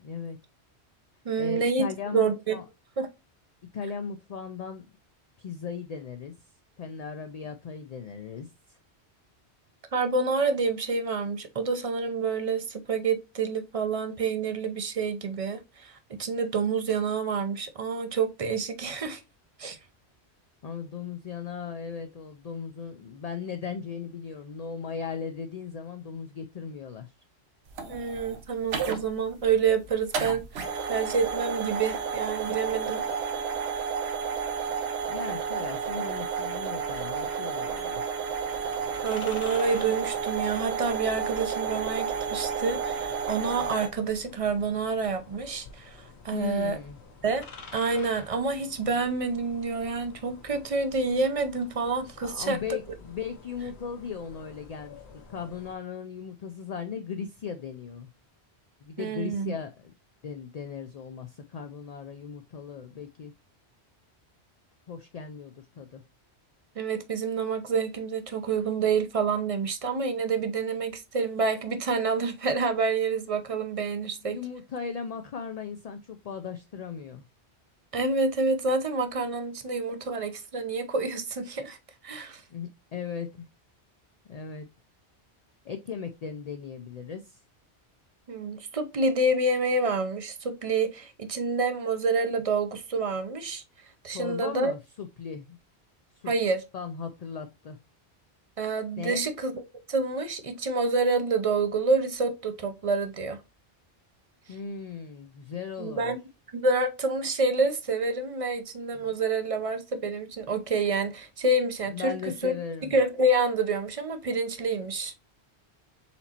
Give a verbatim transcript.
Evet. Hmm, Ee, ne yedin İtalyan orada ya? mutfağı İtalyan mutfağından pizzayı deneriz. Penne arrabbiata'yı deneriz. Carbonara diye bir şey varmış. O da sanırım böyle spagettili falan peynirli bir şey gibi. İçinde domuz yanağı varmış. Aa, çok değişik. Ama domuz yanağı, evet, o domuzun ben nedenceğini biliyorum. No mayale dediğin zaman domuz getirmiyorlar. Hmm, tamam, o zaman öyle yaparız. Ben tercih etmem gibi. Yani bilemedim. Yani koyarsın, yemeklerini yaparlar, yapıyorlardır. Carbonara'yı duymuştum ya. Hatta bir arkadaşım Roma'ya gitmişti. Ona arkadaşı carbonara yapmış. Ee, Hmm. de aynen, ama hiç beğenmedim diyor. Yani çok kötüydü, yiyemedim falan. Ama Kızacaktı. belki, belki yumurtalı diye ona öyle gelmiştir. Carbonara'nın yumurtasız haline Grisya deniyor. Bir de Hmm. Grisya den- deneriz olmazsa. Carbonara yumurtalı, belki hoş gelmiyordur tadı. Evet, bizim damak zevkimize çok uygun değil falan demişti, ama yine de bir denemek isterim. Belki bir tane alır beraber yeriz, bakalım beğenirsek. Yumurtayla makarna insan çok bağdaştıramıyor. Evet, evet, zaten makarnanın içinde yumurta var, ekstra niye koyuyorsun ya? Evet, evet. Et yemeklerini deneyebiliriz. Hmm, supli diye bir yemeği varmış. Supli içinde mozzarella dolgusu varmış. Dışında Çorba da mı? Supli. hayır. Suptan hatırlattı. Ee, Ne? dışı kızartılmış, içi mozzarella dolgulu risotto topları diyor. Hmm, güzel olur. Ben kızartılmış şeyleri severim ve içinde mozzarella varsa benim için okey, yani şeymiş, yani Ben Türk de usulü çiğ severim. köfteyi andırıyormuş ama pirinçliymiş.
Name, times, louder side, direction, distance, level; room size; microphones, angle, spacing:
voice 1, 0.0-0.4 1.4-2.6 3.7-4.8 5.4-6.3 6.8-8.8 20.6-27.1 35.1-38.0 46.3-47.0 52.2-58.1 58.8-59.9 60.2-63.3 64.9-66.0 74.2-77.2 82.5-83.5 84.3-84.7 85.6-87.4 94.1-95.6 96.1-96.3 96.7-97.8 99.0-99.3 104.5-106.1 108.9-109.1 111.9-112.9, left 6 dB, 55° left, 0.4 m, -37 dB
voice 2, 1.2-2.6 3.0-3.1 9.9-19.2 19.6-19.8 27.9-33.0 39.0-46.8 47.2-47.5 47.7-52.6 59.0-59.5 66.8-74.4 77.9-81.8 82.0-82.4 88.3-93.6 94.0-94.7 96.3-96.6 98.6-103.4 105.8-106.2 106.5-112.5 112.9-115.1, right 3 dB, 40° right, 0.5 m, -28 dB
sound 1, 27.7-43.9, right 6 dB, 75° right, 1.0 m, -31 dB
sound 2, 38.3-55.8, left 4 dB, 80° left, 1.2 m, -49 dB
4.3 x 4.0 x 2.8 m
omnidirectional pair, 1.1 m